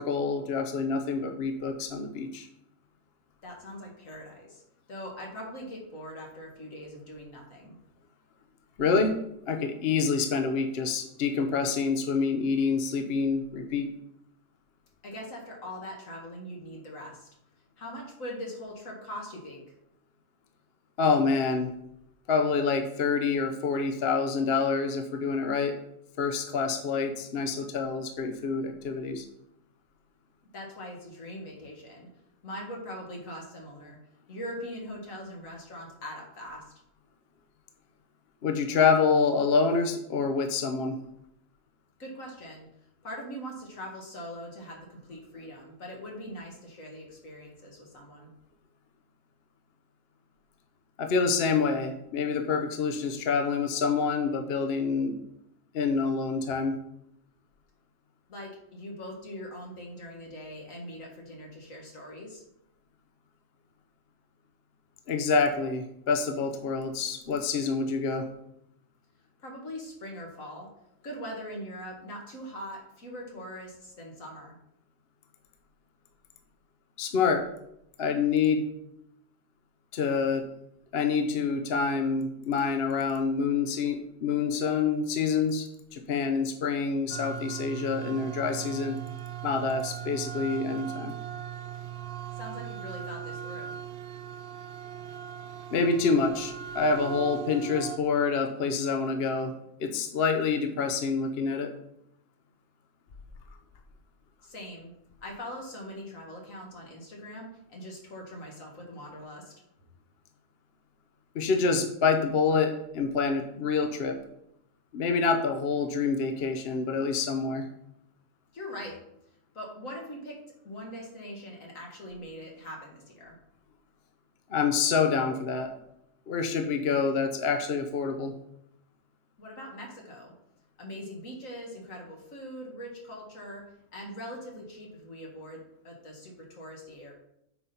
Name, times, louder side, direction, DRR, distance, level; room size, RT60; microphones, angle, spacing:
voice 1, 0.0-2.5 8.8-9.2 9.5-13.9 21.0-21.7 22.3-25.8 26.2-29.2 38.4-41.0 51.0-55.2 55.7-56.8 65.1-68.3 77.0-77.4 78.0-78.7 79.9-80.4 80.9-89.0 89.4-91.1 95.7-99.5 99.8-101.7 111.3-114.2 114.9-117.7 124.5-125.7 126.3-128.3, left 5 dB, 55° left, 5 dB, 0.9 m, -27 dB
voice 2, 3.4-4.6 4.9-7.7 15.0-17.3 17.8-19.7 30.5-32.1 32.4-34.0 34.3-36.7 42.0-42.7 43.0-48.3 58.3-62.4 69.4-70.7 71.0-74.5 92.3-93.8 104.4-104.9 105.2-109.5 118.5-119.0 119.5-123.4 129.4-130.3 130.8-133.7 133.9-137.1, equal, 75° left, -1 dB, 2.2 m, -42 dB
sound 1, 87.1-98.0, right 9 dB, 65° right, 0.6 m, -39 dB
8.5 x 5.3 x 4.4 m, 0.77 s
omnidirectional pair, 1.4 m